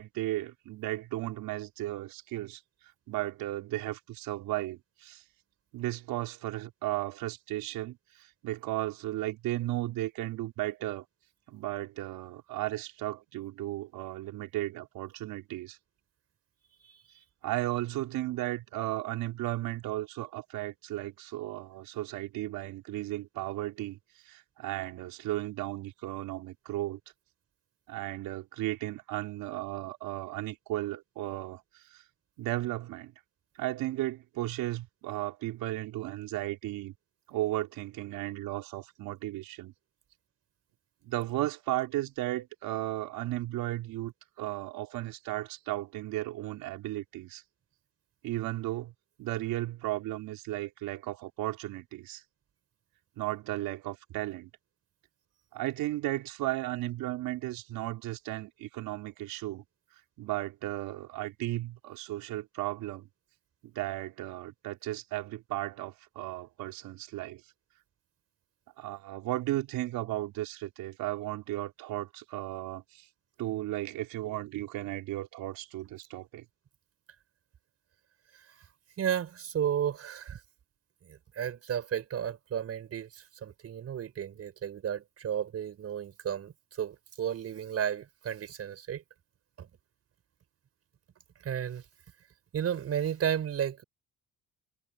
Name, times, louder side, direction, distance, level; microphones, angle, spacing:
voice 1, 0.0-2.6 3.1-5.2 5.7-11.0 11.5-15.8 17.4-24.0 24.2-27.0 27.9-32.0 32.4-33.1 33.6-36.9 37.3-39.7 41.0-47.4 48.2-48.9 49.2-52.2 53.2-54.5 55.5-59.6 60.2-63.1 63.7-67.4 68.8-73.1 73.4-76.4, right 16 dB, 85° right, 4.7 m, -35 dB
voice 2, 16.8-17.2 78.3-78.5 79.0-80.4 81.0-89.0 89.6-89.7 91.4-91.8 92.5-93.8, right 9 dB, 45° right, 5.1 m, -33 dB
cardioid pair, 135°, 34 cm